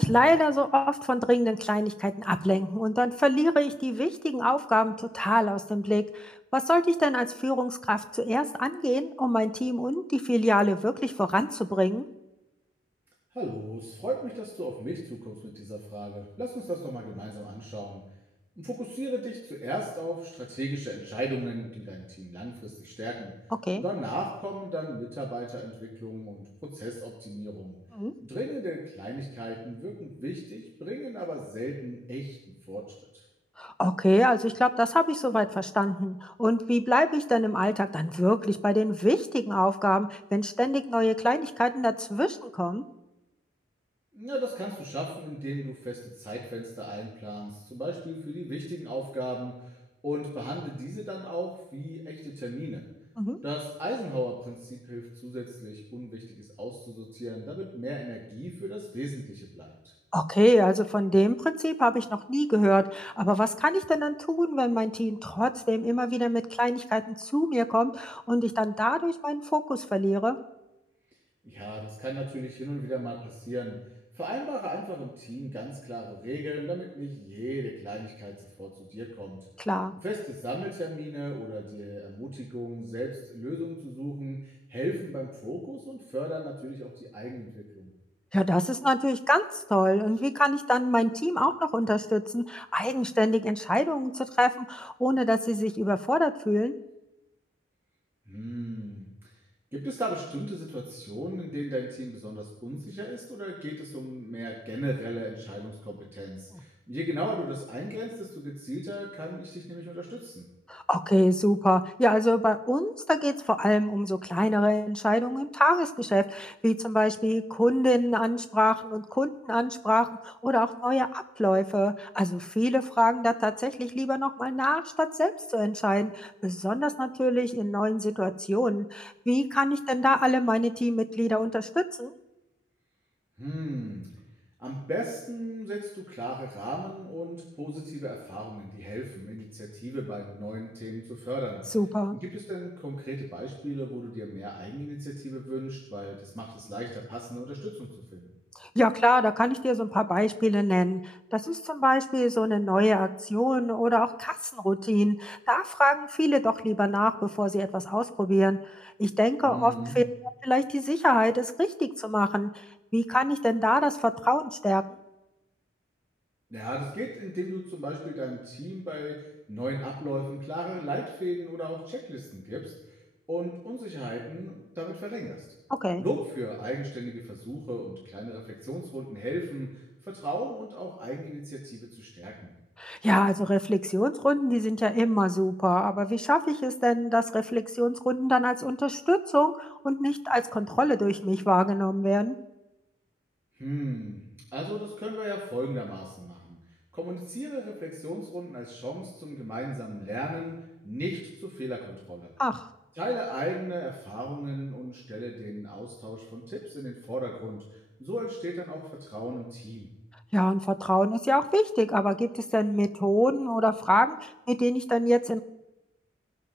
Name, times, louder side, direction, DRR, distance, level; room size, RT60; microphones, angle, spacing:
voice 1, 0.0-12.0 23.7-23.8 27.9-28.1 33.6-42.8 53.2-53.4 60.1-70.4 79.7-79.9 88.3-89.4 89.7-96.7 110.7-132.1 141.7-142.2 148.6-151.0 151.3-160.0 160.4-162.5 162.9-164.8 175.8-176.0 182.8-192.4 202.4-202.7 210.3-215.4, equal, 5° left, 10 dB, 0.4 m, -25 dB
voice 2, 13.3-18.0 18.6-23.3 23.7-26.4 26.7-27.8 28.2-32.4 32.7-32.8 33.1-33.2 44.1-52.8 53.4-59.9 71.4-73.8 74.1-79.4 80.0-87.9 98.3-99.1 99.7-110.5 133.4-134.1 134.6-141.6 142.1-148.3 159.4-159.9 166.5-173.0 173.3-175.4 176.0-182.5 193.6-194.2 194.5-196.6 196.9-202.3 202.9-207.6 208.0-209.9, equal, 10° right, -4 dB, 1.6 m, -36 dB
18.5 x 6.6 x 3.8 m, 0.98 s
head